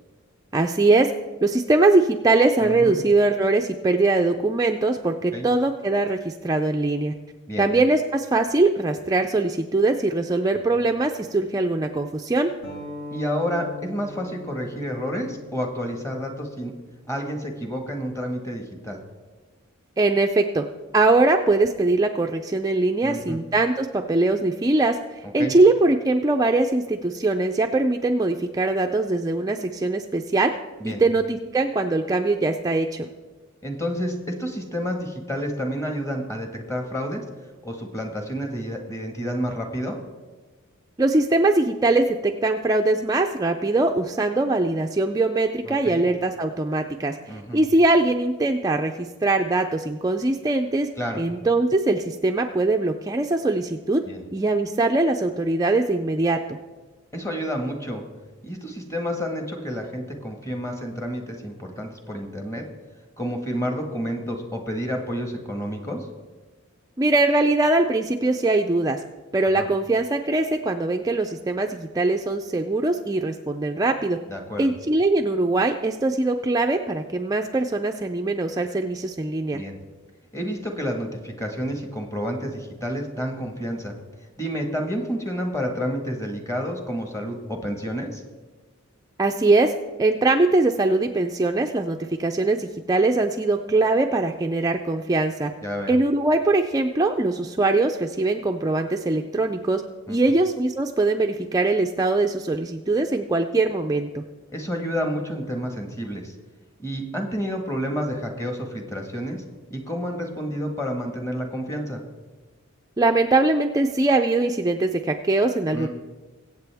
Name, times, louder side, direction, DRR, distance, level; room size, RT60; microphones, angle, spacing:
voice 1, 0.5-1.1 1.4-7.1 7.6-12.5 20.0-20.6 20.9-30.6 30.8-33.1 41.0-50.9 51.2-54.0 54.3-56.6 67.0-69.0 69.3-74.2 74.6-79.6 89.2-89.7 90.0-95.5 95.9-99.8 100.1-104.2 113.0-115.9, right 2 dB, 15° right, 3 dB, 0.4 m, -22 dB
voice 2, 2.6-3.0 5.3-5.5 7.5-7.7 13.1-16.7 17.1-19.0 23.0-23.4 25.4-25.6 30.8-31.0 33.6-37.2 37.6-40.0 45.6-46.0 47.3-47.6 51.0-51.2 54.1-54.2 57.1-58.0 58.4-62.6 63.2-66.1 69.5-69.6 74.3-74.7 79.5-79.8 80.3-83.9 84.4-88.2 95.6-96.0 100.1-100.2 104.5-106.3 106.8-109.4 109.7-112.0 115.7-115.9, equal, 15° left, 3 dB, 1.5 m, -29 dB
sound 1, 12.6-17.8, left 1 dB, 70° left, 5.0 m, -42 dB
22.5 x 8.2 x 3.5 m, 1.3 s
head